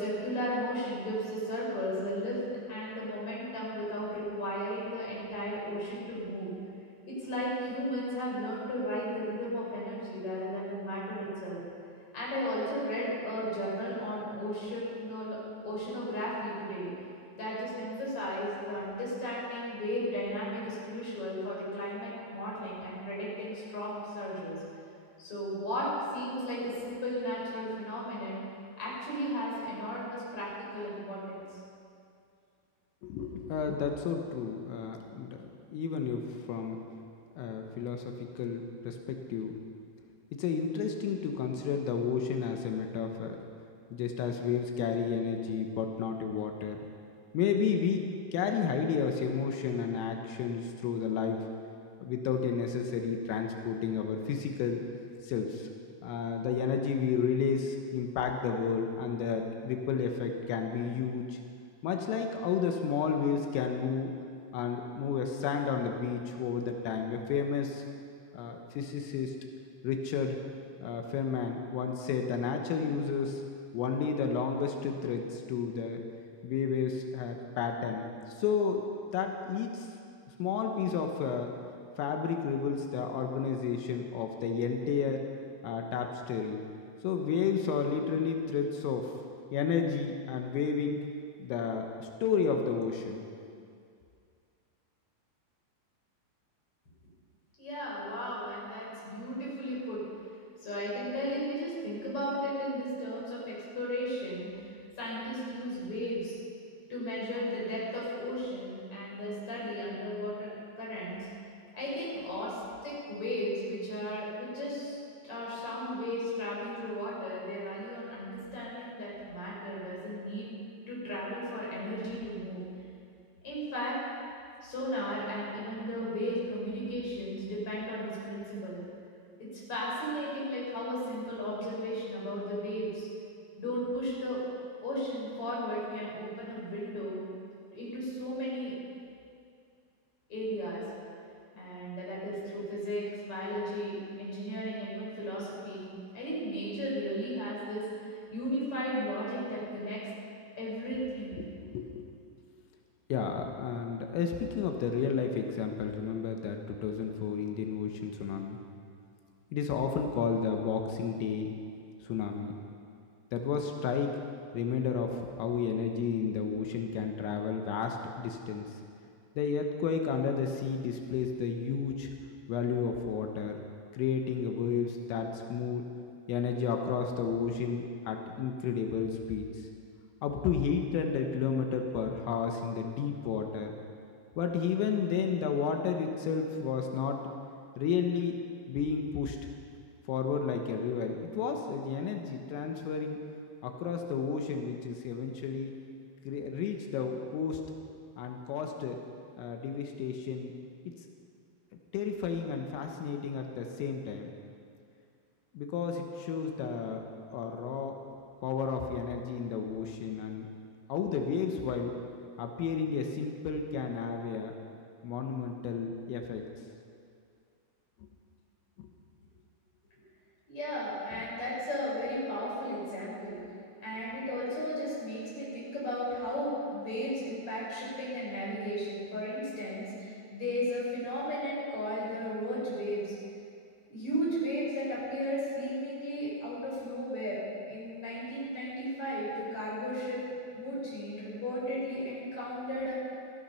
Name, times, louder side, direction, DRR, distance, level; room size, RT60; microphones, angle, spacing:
voice 1, 0.0-2.4 2.7-6.5 7.1-11.6 12.1-15.4 15.6-16.9 17.3-24.6 25.2-28.5 28.8-31.5 97.6-100.0 100.6-106.4 106.9-111.3 111.7-115.0 115.2-120.5 120.9-122.6 123.4-124.0 124.6-128.8 129.4-133.1 133.6-134.4 134.8-137.2 137.7-138.7 140.3-140.8 141.5-145.9 146.1-150.0 150.6-151.4 220.5-223.4 223.8-233.1 233.9-237.4 237.7-240.2 240.5-242.9, equal, 30° left, -5 dB, 5.9 m, -35 dB
voice 2, 33.0-36.8 37.4-39.6 40.4-43.4 43.9-46.8 47.3-51.5 52.0-54.8 55.2-55.7 56.0-61.4 61.8-64.1 64.5-67.8 68.3-69.4 69.8-70.4 70.8-73.4 73.7-76.0 76.4-78.8 79.1-79.9 80.4-81.5 82.0-85.2 85.6-86.6 87.0-89.1 89.5-91.0 91.4-93.2 151.4-152.1 153.1-158.6 159.5-161.5 162.0-162.5 163.3-164.1 164.5-168.8 169.4-172.1 172.5-173.6 173.9-175.8 176.3-179.7 180.2-183.8 184.4-187.2 187.8-188.4 188.7-189.5 190.1-193.2 193.6-195.7 196.3-197.6 198.2-199.0 199.4-200.5 200.9-201.0 201.9-204.3 205.5-208.0 208.4-210.5 210.9-212.0 212.4-214.5 215.0-216.4 218.8-218.9, left 6 dB, 90° left, 4 dB, 3.7 m, -32 dB
17.5 x 14.5 x 5.7 m, 2.4 s
omnidirectional pair, 5.7 m